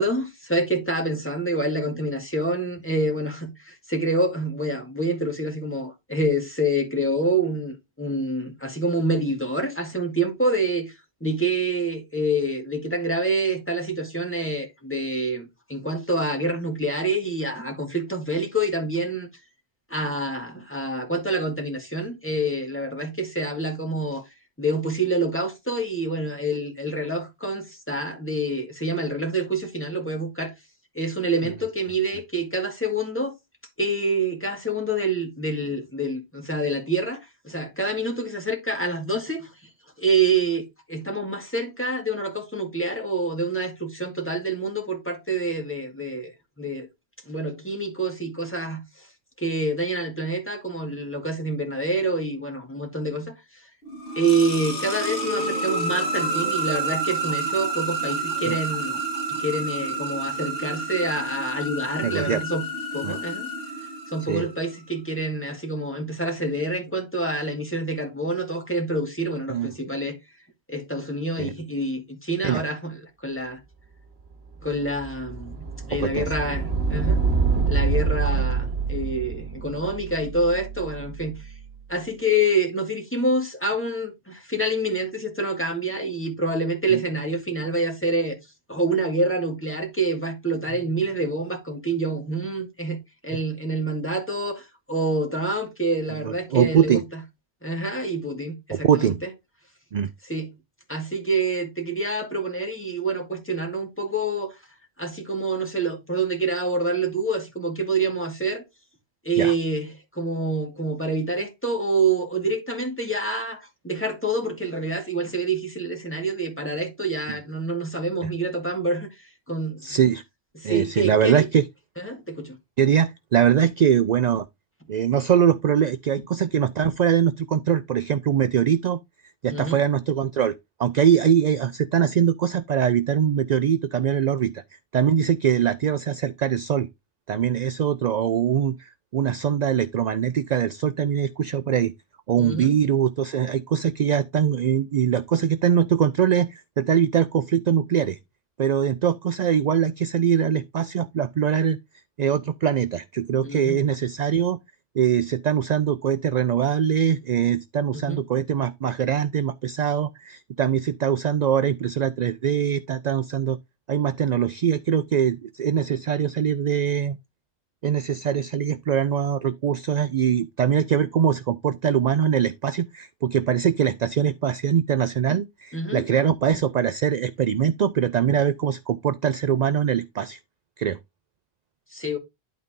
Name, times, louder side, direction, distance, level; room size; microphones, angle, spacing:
voice 1, 0.0-11.0 11.2-19.3 19.9-24.2 24.6-30.5 30.9-33.3 33.8-39.5 40.0-46.3 46.6-46.9 47.3-49.1 49.4-53.6 54.2-59.0 59.3-62.7 62.9-63.5 64.1-70.2 70.7-73.6 74.6-77.2 77.7-81.5 81.9-88.4 88.7-93.0 93.2-97.2 97.6-99.3 100.2-100.5 100.9-104.6 105.0-108.6 109.2-119.9 120.6-121.5 122.0-122.6 129.5-129.8 142.4-142.7 153.4-153.8 157.9-158.2 175.7-176.1 181.9-182.2, right 2 dB, 10° left, 2.0 m, -27 dB
sound 1, 53.8-64.6, right 2 dB, 60° left, 2.6 m, -29 dB
voice 2, 62.0-62.4 63.0-63.2 64.3-64.4 69.5-69.7 71.4-71.5 72.4-72.6 75.9-76.4 77.8-78.0 78.3-78.4 86.9-87.0 96.2-97.0 98.7-99.2 99.9-100.1 109.4-109.5 118.2-118.3 119.8-120.2 120.6-121.6 122.8-124.5 124.9-129.0 129.4-136.9 137.3-141.9 142.3-148.2 148.6-151.8 152.2-154.6 154.9-163.6 163.9-167.2 167.8-180.4 180.8-181.0, right 8 dB, 55° right, 0.5 m, -22 dB
sound 2, 74.6-81.5, right 5 dB, 75° right, 2.3 m, -26 dB
11.5 x 4.0 x 3.7 m
omnidirectional pair, 1.1 m